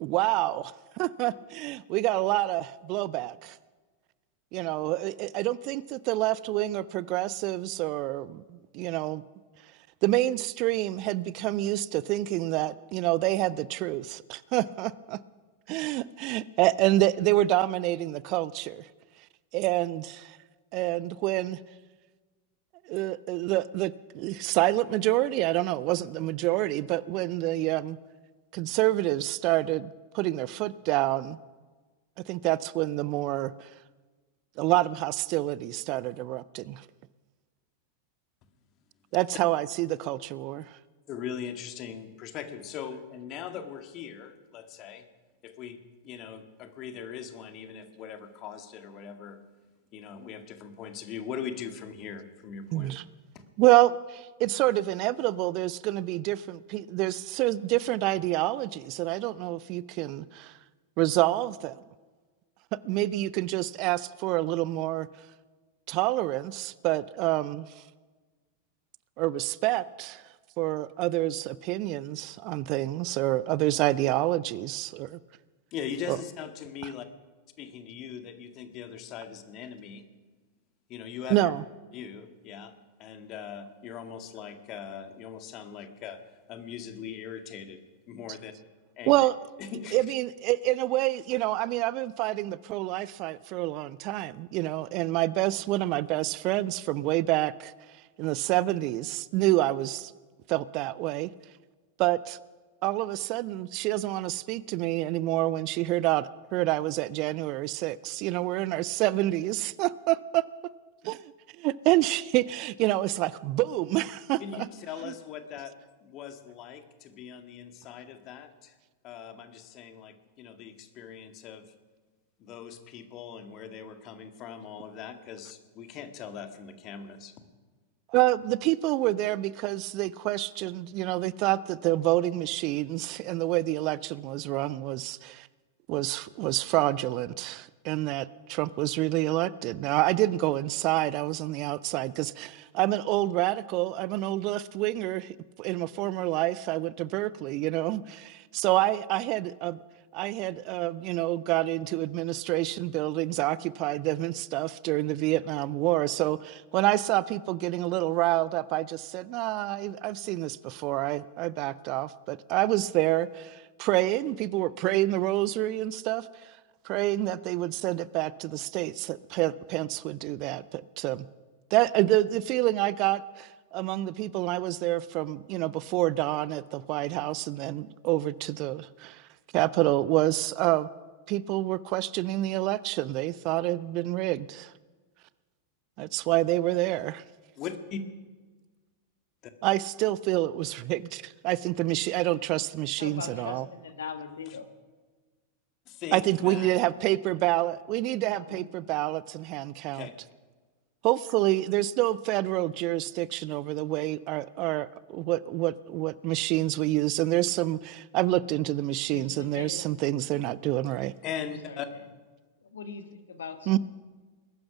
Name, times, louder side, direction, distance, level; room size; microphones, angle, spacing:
voice 1, 0.0-3.6 4.5-9.2 10.0-15.2 15.7-18.9 19.5-20.4 20.7-21.6 22.9-28.0 28.5-31.4 32.3-33.7 34.6-36.8 39.1-40.7 52.7-53.0 53.6-60.5 61.0-61.8 62.8-65.1 65.9-67.7 69.2-70.2 70.6-75.2 76.1-76.2 81.3-81.6 89.1-89.4 89.9-97.7 98.2-100.1 100.5-101.3 102.0-102.4 102.8-110.4 111.0-111.3 111.6-114.7 115.0-115.1 128.1-135.5 135.9-149.8 150.1-166.5 166.8-171.3 171.7-179.2 179.5-180.9 181.3-184.7 186.0-187.1 189.6-193.7 196.1-200.1 201.0-211.1 213.7-213.8, right 17 dB, 40° right, 0.4 m, -27 dB
voice 2, 41.1-45.1 45.4-49.4 49.9-53.0 53.3-53.4 75.7-77.1 77.6-80.0 80.9-81.5 81.9-82.7 83.0-86.2 86.5-88.5 89.0-89.3 89.6-90.0 114.4-115.7 116.0-118.7 119.0-121.7 122.4-127.3 187.6-188.0 189.4-189.5 194.5-194.6 195.9-196.7 199.9-200.2 211.2-211.9, left 8 dB, 35° left, 1.8 m, -40 dB
voice 3, 193.0-194.7 198.4-198.7 209.1-209.9 211.7-211.8 212.6-213.8, left 6 dB, 70° left, 1.5 m, -40 dB
21.0 x 11.5 x 6.0 m
figure-of-eight pair, 90°, 0 cm